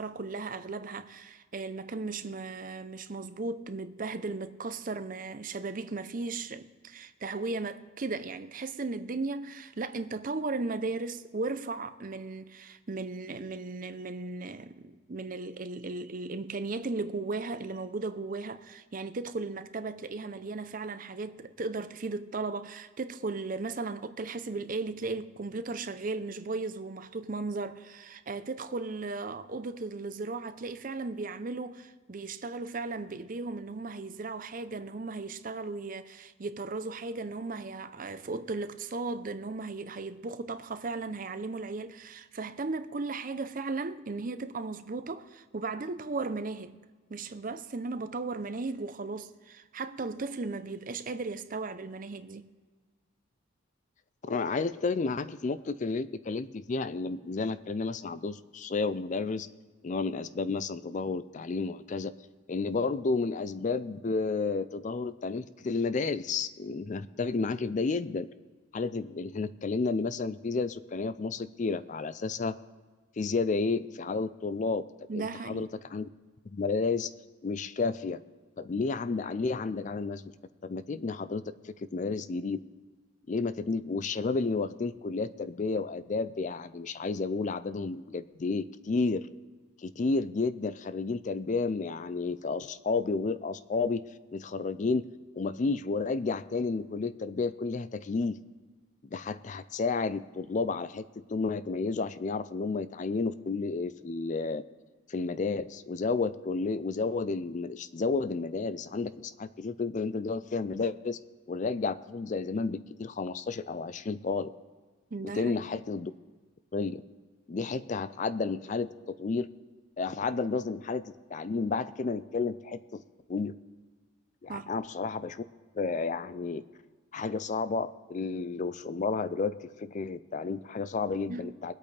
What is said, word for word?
كلها اغلبها المكان مش م- مش مظبوط، متبهدل متكسر، م- شبابيك مفيش، تهوية ما كده، يعني تحس ان الدنيا، لا انت طور المدارس وارفع من من من من من ال ال ال الامكانيات اللي جواها اللي موجودة جواها. يعني تدخل المكتبة تلاقيها مليانة فعلا حاجات تقدر تفيد الطلبة، تدخل مثلا اوضة الحاسب الآلي تلاقي الكمبيوتر شغال مش بايظ ومحطوط منظر، آه، تدخل آه، أوضة الزراعة تلاقي فعلا بيعملوا بيشتغلوا فعلا بإيديهم، ان هم هيزرعوا حاجة، ان هم هيشتغلوا ي- يطرزوا حاجة، ان هم هي في اوضه الاقتصاد ان هم هي... هيطبخوا طبخة فعلا هيعلموا العيال. فاهتم بكل حاجة فعلا ان هي تبقى مظبوطة. وبعدين طور مناهج، مش بس ان انا بطور مناهج وخلاص، حتى الطفل ما بيبقاش قادر يستوعب المناهج دي. انا عايز اتفق معاكي في نقطه اللي انت اتكلمت فيها، ان زي ما اتكلمنا مثلا عن دروس خصوصيه والمدرس، ان هو من اسباب مثلا تدهور التعليم وهكذا. ان برضه من اسباب آه، تدهور التعليم فكره المدارس. انا اتفق معاكي في ده جدا. حاله ان احنا اتكلمنا ان مثلا في زياده سكانيه في مصر كتيره، فعلى اساسها في زياده ايه في عدد الطلاب. طب ده انت حقيقي. حضرتك عندك مدارس مش كافيه. طب ليه عند ليه عندك عدد الناس مش كافيه؟ طب ما تبني حضرتك فكره مدارس جديده. ليه ما تبني؟ والشباب اللي واخدين كليات تربيه واداب، يعني مش عايز اقول عددهم قد ايه، كتير كتير جدا خريجين تربيه، يعني كاصحابي وغير اصحابي متخرجين. ومفيش، ورجع تاني ان كليه التربيه بيكون لها تكليف. ده حتى هتساعد الطلاب على حته ان هم يتميزوا عشان يعرفوا ان هم يتعينوا في كل في ال- في المدارس. وزود كل وزود المد... زود المدارس. عندك مساحات كتير تقدر انت تزود فيها المدارس، ونرجع الفصول زي زمان بالكتير خمستاشر او عشرين طالب. ده وتمنع حقيقي. حته الدكتوريه. دي حته هتعدل من حاله التطوير، هتعدل قصدي من حاله التعليم. بعد كده نتكلم في حته التطوير. يعني انا صح. بصراحه بشوف آه، يعني حاجه صعبه اللي وصلنا لها دلوقتي في فكره التعليم، حاجه صعبه جدا. التعليم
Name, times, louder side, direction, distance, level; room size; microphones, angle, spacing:
voice 1, 0.0-46.8 47.1-52.5 75.1-75.7 115.1-115.5 124.5-124.7 131.3-131.5, right 3 dB, 45° right, 0.6 m, -36 dB
voice 2, 54.2-59.5 59.8-62.1 62.5-68.3 68.7-72.5 73.2-74.8 75.1-76.1 76.5-77.1 77.4-78.2 78.6-80.2 80.6-82.6 83.3-89.3 89.8-94.1 94.3-95.1 95.4-98.4 99.0-104.6 105.1-111.2 111.5-114.5 115.3-116.1 116.7-117.0 117.5-119.5 120.0-123.0 123.3-123.5 124.4-125.4 125.8-126.6 127.1-131.7, left 4 dB, 40° left, 0.4 m, -31 dB
22.0 x 8.5 x 3.3 m
head